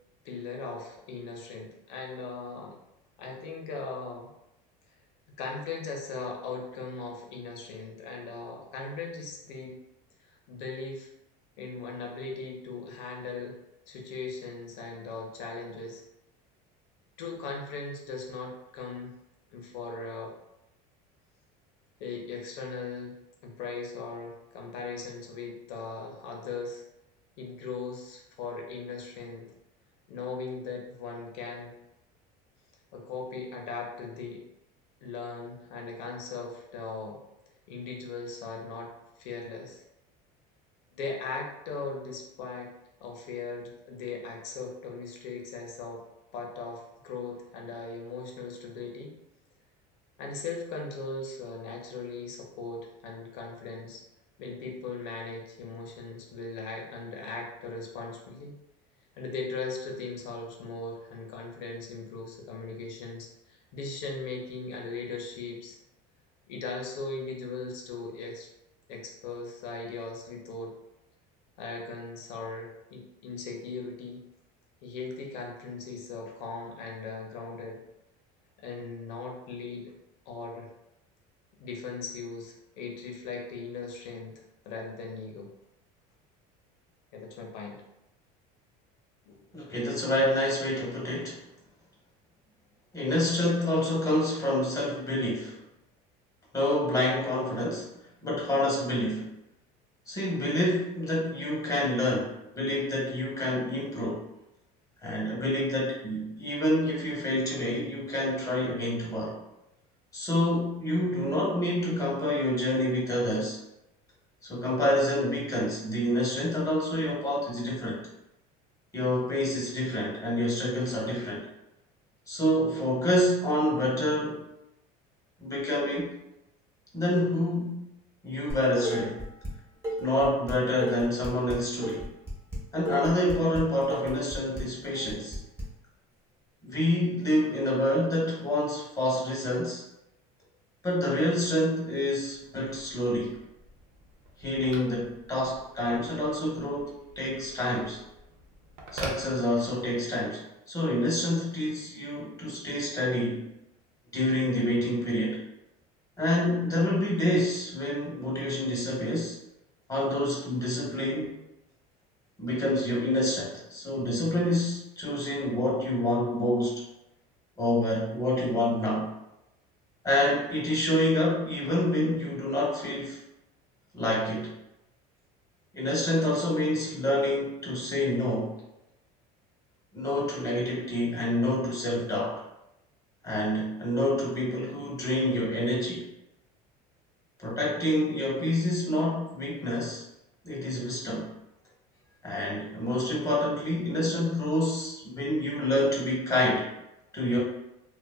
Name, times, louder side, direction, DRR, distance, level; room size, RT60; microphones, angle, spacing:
voice 1, 0.2-2.8 3.2-4.3 5.4-9.8 10.5-11.1 11.6-13.6 13.9-16.0 17.2-19.1 19.5-20.3 22.0-26.8 27.4-29.5 30.1-31.7 32.9-34.4 35.0-37.2 37.7-38.9 39.2-39.8 41.0-42.7 43.0-46.0 46.3-49.2 50.2-54.0 54.4-58.5 59.2-65.8 66.5-68.5 68.9-70.7 71.6-74.2 74.8-77.8 78.6-79.9 80.3-80.7 81.6-85.5 87.1-87.8 89.2-89.4, left 4 dB, 80° left, 0 dB, 0.6 m, -38 dB
voice 2, 89.5-91.4 92.9-95.6 96.5-97.9 98.2-99.2 100.1-104.2 105.0-109.4 110.1-113.6 114.4-118.0 118.9-121.5 122.3-124.5 125.4-126.1 126.9-127.8 128.2-129.2 130.0-132.1 132.7-135.4 136.6-139.8 140.8-143.4 144.4-148.0 148.9-153.4 154.1-155.4 156.2-159.4 159.9-161.4 162.4-166.8 167.6-169.1 170.0-173.2 173.9-174.5 175.7-178.6 179.9-182.4 183.2-186.1 187.4-190.0 190.4-191.3 192.2-196.7 197.1-197.4, left 1 dB, 20° left, -5 dB, 0.8 m, -28 dB
Dishes pots and pans, 128.5-129.5 129.8-135.6, right 1 dB, 15° right, 0.7 m, -35 dB
Telephone, 142.3-150.1, right 2 dB, 85° right, 0.6 m, -46 dB
2.4 x 2.3 x 2.2 m, 0.89 s
supercardioid pair, 120°, 19 cm